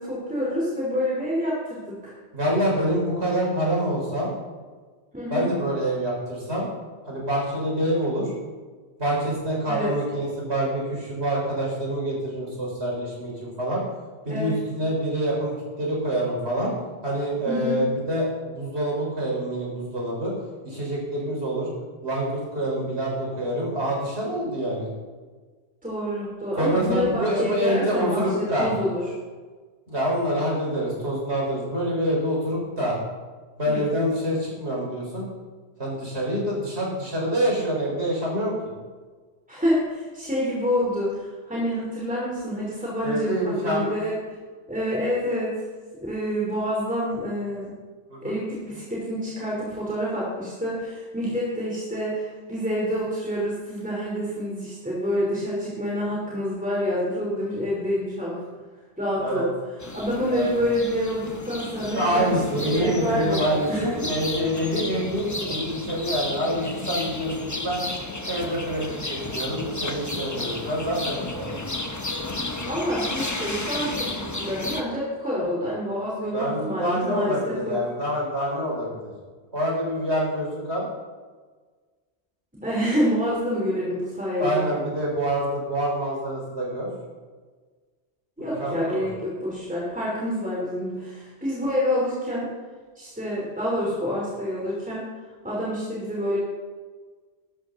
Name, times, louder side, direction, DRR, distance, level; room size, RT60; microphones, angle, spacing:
voice 1, 0.0-2.1 5.1-5.5 9.7-9.9 14.3-14.6 17.5-17.8 25.8-29.0 33.7-33.8 39.5-44.2 44.7-45.6 46.0-47.7 48.2-58.4 59.0-59.5 59.9-62.3 62.6-63.9 72.7-77.8 82.6-84.6 88.4-92.5 92.9-95.1 95.4-96.4, equal, 5° right, -6 dB, 3.3 m, -27 dB
voice 2, 2.3-4.3 5.3-6.7 7.0-8.3 9.0-13.8 14.2-16.7 17.0-20.3 20.6-21.7 22.0-24.9 26.6-28.7 29.9-33.0 33.6-35.3 35.8-38.7 43.0-43.9 48.1-48.3 59.2-59.5 60.4-60.6 61.9-67.8 68.3-71.6 76.3-79.0 79.5-80.9 84.4-86.9 88.4-89.1, equal, 70° right, -3 dB, 4.6 m, -26 dB
sound 1, 59.8-74.8, left 2 dB, 15° left, 0.9 m, -33 dB
13.5 x 12.5 x 3.8 m, 1.4 s
omnidirectional pair, 1.1 m